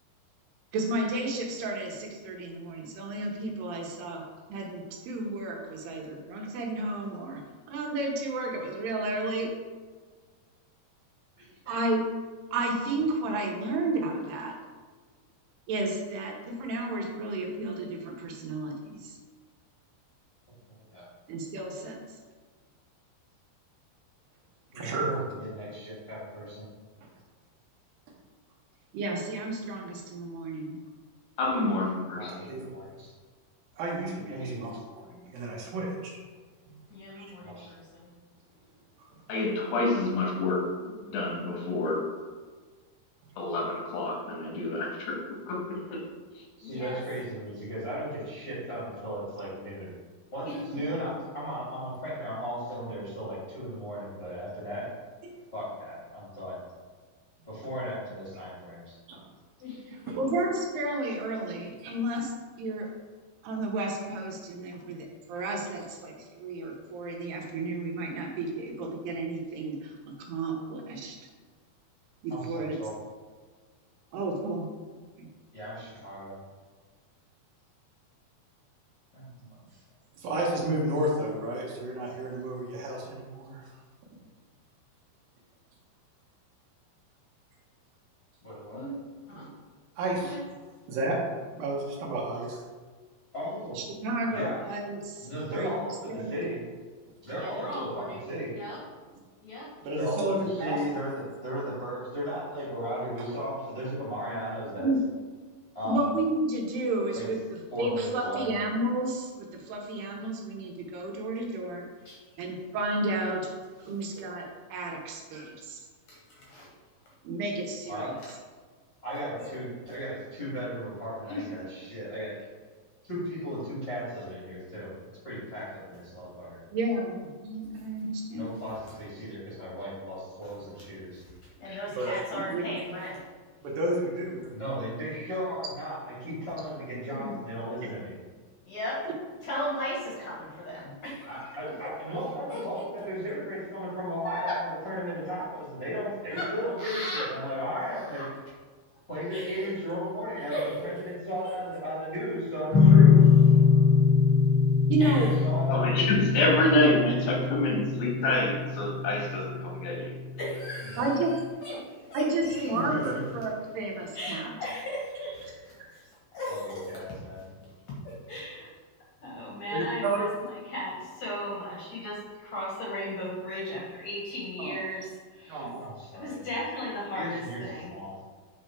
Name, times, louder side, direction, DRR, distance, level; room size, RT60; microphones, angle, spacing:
voice 1, 0.7-4.2 4.5-7.4 7.7-9.5 11.7-12.0 12.5-14.5 15.7-18.7 19.0-19.2 21.3-22.0 28.9-30.8 60.2-62.3 62.6-62.9 63.4-71.2 72.2-72.8 74.1-74.7 75.2-75.3 93.8-95.8 96.1-96.3 104.8-105.0 105.8-111.8 112.4-113.4 113.8-115.8 117.2-118.2 126.7-128.6 132.3-132.8 154.9-155.3 161.0-161.3 162.1-164.6 174.6-174.8, right 2 dB, 90° right, -1 dB, 3.1 m, -32 dB
voice 2, 11.4-11.8 20.5-21.0 24.7-26.7 32.1-33.1 34.3-34.8 37.4-37.7 46.6-49.9 50.3-54.9 55.5-56.6 57.4-59.0 72.3-73.0 75.5-76.4 79.1-79.8 88.4-88.8 93.3-93.8 94.3-94.6 95.2-96.6 97.2-98.5 99.9-104.9 105.7-106.1 107.1-107.3 107.7-108.5 117.9-118.1 119.0-122.3 123.1-124.9 125.2-126.6 128.3-131.2 134.5-138.2 141.3-148.3 149.1-150.5 150.8-153.2 155.4-156.8 160.8-161.1 162.7-163.2 166.6-167.5 175.8-176.4 177.1-178.2, equal, 30° left, -9 dB, 1.1 m, -36 dB
voice 3, 24.8-25.2 32.5-32.7 33.8-36.1 37.2-37.3 39.0-39.1 59.1-59.2 60.1-60.2 61.8-61.9 80.2-83.7 90.0-90.3 90.9-92.6 99.8-100.8 115.3-115.5 132.0-132.2 133.6-134.5 165.8-165.9 169.7-170.3 175.5-175.8, right 1 dB, 70° right, -4 dB, 2.7 m, -31 dB
voice 4, 31.4-32.3 39.3-40.6 41.1-42.0 43.4-45.2 45.5-45.6 45.9-46.0 121.3-121.4 131.7-131.8 137.1-137.3 155.7-160.1, left 2 dB, 85° left, -2 dB, 3.6 m, -27 dB
voice 5, 36.9-38.1 46.6-47.0 50.5-51.0 59.6-60.1 88.7-89.0 89.3-89.5 90.2-90.4 97.3-98.2 98.5-98.8 99.4-100.0 112.1-112.4 114.1-114.3 116.1-116.7 119.1-119.5 130.4-130.5 131.6-133.3 138.6-139.1 139.4-141.7 142.5-143.1 144.2-144.6 146.3-146.5 146.8-147.3 147.9-148.3 149.3-149.8 150.3-151.0 151.4-151.8 155.0-155.4 160.4-162.8 163.0-163.1 164.1-166.1 166.3-166.9 167.6-168.7 169.2-175.7 176.1-177.9, left 1 dB, 60° left, -4 dB, 1.9 m, -37 dB
sound 1, 152.7-159.9, left 6 dB, 40° right, 2.2 m, -22 dB
8.5 x 3.5 x 4.4 m, 1.5 s
omnidirectional pair, 4.6 m